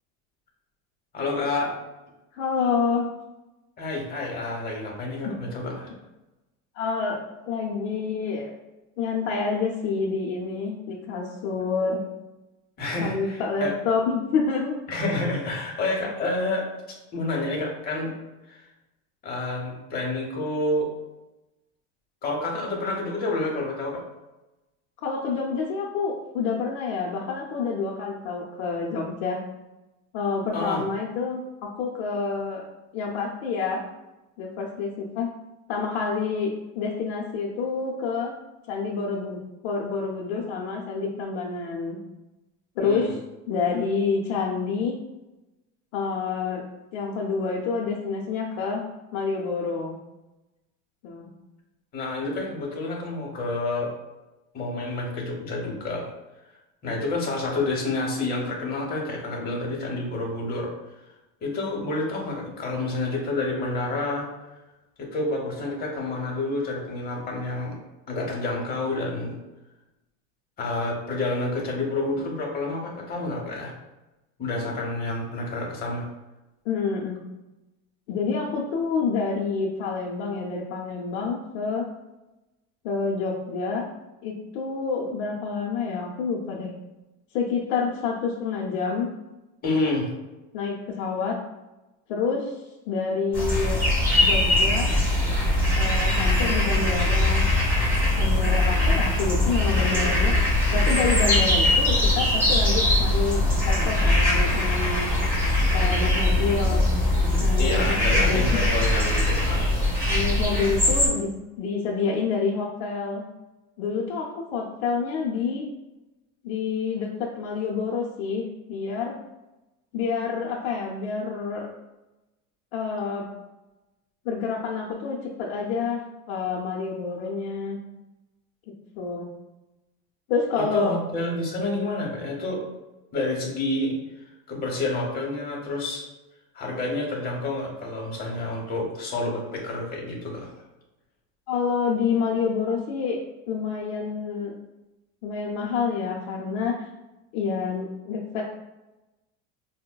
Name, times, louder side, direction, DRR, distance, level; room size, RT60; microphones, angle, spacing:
voice 1, 1.1-1.7 3.8-5.9 12.8-13.7 14.9-18.1 18.5-18.6 19.2-20.9 22.2-24.0 30.5-30.8 42.8-43.1 51.9-53.9 54.5-56.1 56.8-60.7 61.4-64.3 65.0-67.7 68.1-69.3 70.6-73.7 74.4-76.1 89.6-90.1 107.6-109.8 130.5-132.6 133.1-134.0 134.5-136.1 136.5-140.5, left 2 dB, 25° left, -1 dB, 0.8 m, -29 dB
voice 2, 2.3-3.1 5.2-5.3 6.7-7.2 7.5-8.5 9.0-12.0 13.0-14.8 25.0-29.4 30.1-31.4 31.8-32.6 32.9-33.8 34.4-35.3 35.7-38.3 38.7-42.0 42.8-43.2 43.5-44.9 45.9-46.6 46.9-48.9 49.1-50.0 51.0-51.3 76.7-77.2 78.1-81.8 82.8-83.8 84.2-86.7 87.3-89.1 90.5-91.4 92.1-92.5 92.9-93.8 94.2-94.9 95.8-97.5 98.2-100.3 100.7-105.1 105.7-106.9 107.4-108.6 110.1-111.3 111.6-113.2 113.8-115.7 116.4-119.1 119.9-121.7 122.7-123.3 124.2-126.0 126.3-127.8 129.0-129.3 130.3-131.0 141.5-143.2 143.5-144.5 145.2-146.7 147.3-148.4, left 5 dB, 75° left, -3 dB, 0.6 m, -28 dB
sound 1, 93.3-111.1, left 1 dB, 5° right, 1.2 m, -21 dB
4.5 x 2.1 x 2.2 m, 1.0 s
supercardioid pair, 145°, 34 cm